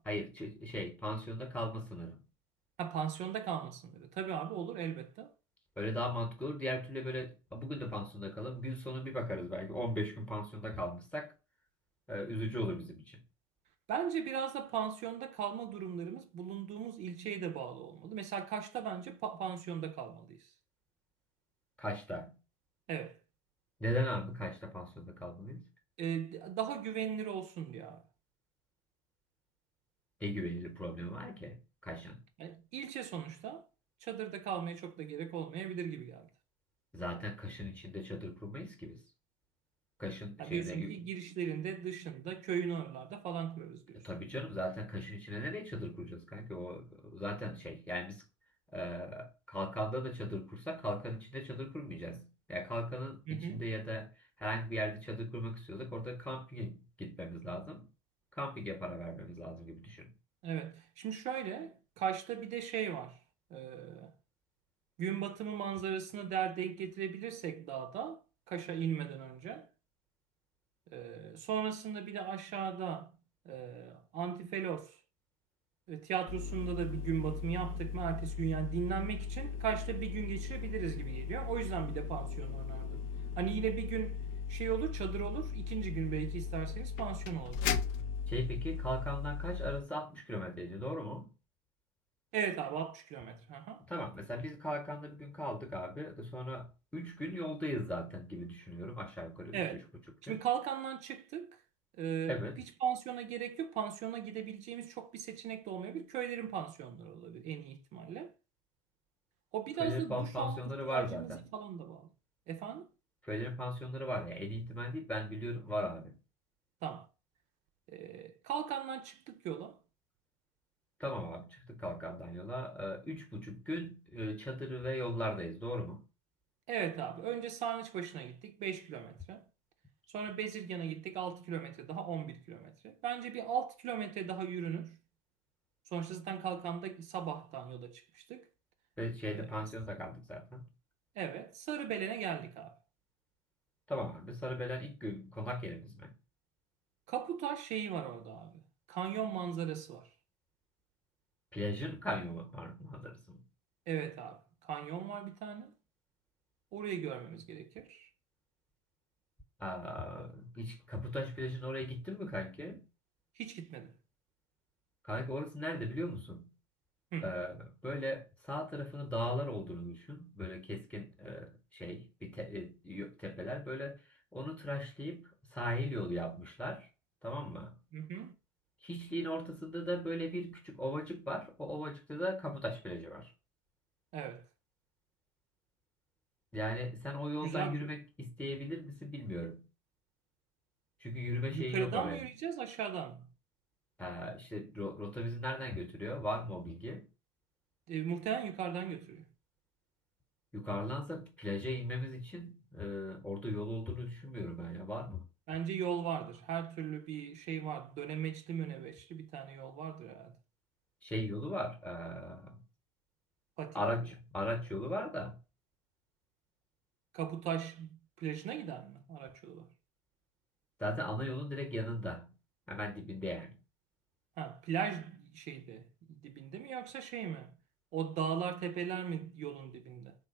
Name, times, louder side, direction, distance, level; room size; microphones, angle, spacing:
voice 1, 0.0-2.2 5.8-11.3 12.1-13.2 21.8-22.4 23.8-25.7 30.2-32.2 36.9-39.0 40.0-40.9 43.9-48.2 48.7-54.1 54.4-57.9 58.4-60.1 88.3-91.3 93.9-99.8 100.2-100.4 102.3-102.6 109.8-111.5 113.2-116.2 121.0-126.0 139.0-140.7 143.9-146.1 151.5-153.4 159.6-162.9 165.1-166.5 167.2-174.0 174.3-176.9 177.2-177.8 178.8-183.3 186.5-189.7 191.0-192.3 194.0-197.1 200.5-205.2 211.0-212.6 213.7-215.4 220.8-222.3 222.7-223.6, equal, 10° left, 0.9 m, -39 dB
voice 2, 2.8-5.3 13.9-20.5 22.9-23.2 26.0-28.0 32.4-33.6 34.0-36.3 40.4-44.1 53.3-53.6 60.4-63.2 63.5-64.1 65.0-68.2 68.5-69.7 70.9-73.1 73.5-75.0 75.9-83.0 83.4-84.2 84.5-87.7 92.3-93.8 99.5-99.8 100.2-101.6 102.0-108.3 109.5-110.6 110.9-112.1 112.5-112.9 116.8-117.1 117.9-119.8 126.7-129.4 130.1-135.0 135.9-138.5 139.3-139.5 141.2-142.7 147.1-148.6 148.9-150.1 153.9-155.7 156.7-158.1 163.4-163.9 167.1-167.3 177.9-178.3 184.1-184.4 187.4-187.9 191.5-193.3 197.9-199.2 205.5-210.3 213.6-214.0 217.1-219.7 224.4-225.9 226.2-227.5 227.9-230.1, right 8 dB, 60° right, 0.5 m, -38 dB
sound 1, 76.3-89.8, left 6 dB, 65° left, 0.5 m, -38 dB
3.2 x 2.2 x 4.1 m
supercardioid pair, 95°, 14 cm